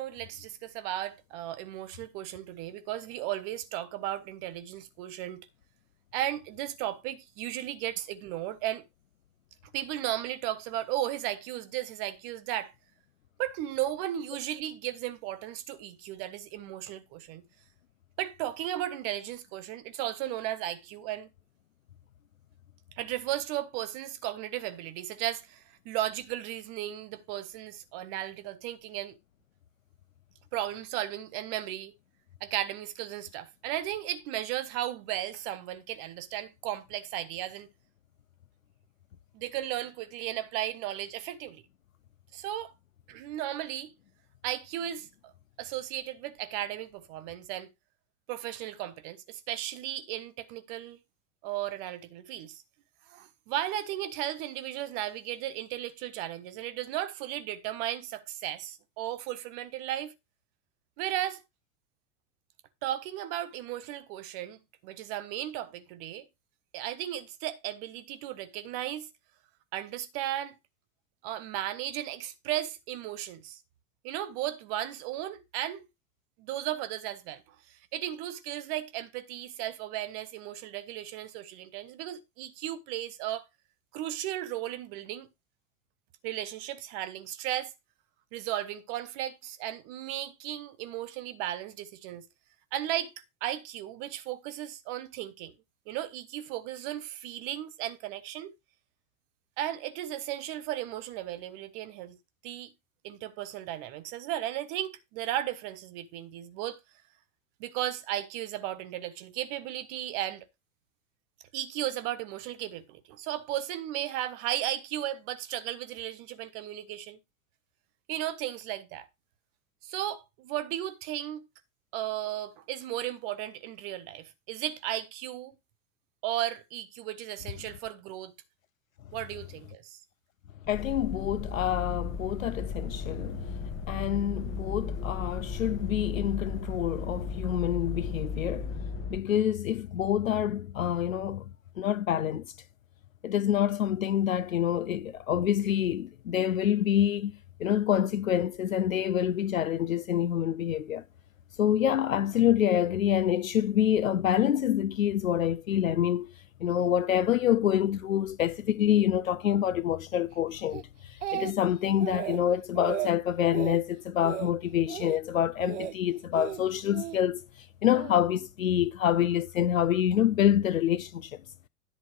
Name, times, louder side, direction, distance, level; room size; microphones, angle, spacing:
voice 1, 0.0-5.5 6.1-8.8 9.7-12.7 13.4-17.4 18.2-21.3 22.9-29.2 30.5-31.9 32.4-37.7 39.3-41.6 42.3-42.7 43.1-43.9 44.4-45.3 45.6-47.7 48.3-51.0 51.4-52.6 53.1-60.1 61.0-61.4 62.8-66.3 66.7-69.1 69.7-70.6 71.2-73.6 74.0-75.9 76.4-77.4 77.7-83.5 83.9-85.3 86.2-87.7 88.3-92.2 92.7-93.1 93.4-95.5 95.9-98.5 99.6-102.2 102.4-102.7 103.0-106.8 107.6-110.4 111.5-117.2 118.1-119.1 119.8-121.5 121.9-125.5 126.2-128.3 129.1-130.0, right 13 dB, 40° right, 1.3 m, -35 dB
sound 1, 130.6-139.2, left 5 dB, 30° left, 1.9 m, -35 dB
voice 2, 130.7-133.4 133.9-138.8 139.1-141.5 141.8-142.4 143.2-147.3 147.6-151.0 151.6-156.3 156.6-160.8 161.3-167.4 167.8-171.3, left 10 dB, 70° left, 0.6 m, -26 dB
Speech, 160.7-161.7 162.0-162.4 162.7-163.1 163.5-163.8 164.2-164.5 164.9-165.2 165.6-165.9 166.3-167.2 167.9-168.2, right 12 dB, 60° right, 0.8 m, -35 dB
10.5 x 4.0 x 6.2 m
figure-of-eight pair, 85°, 42 cm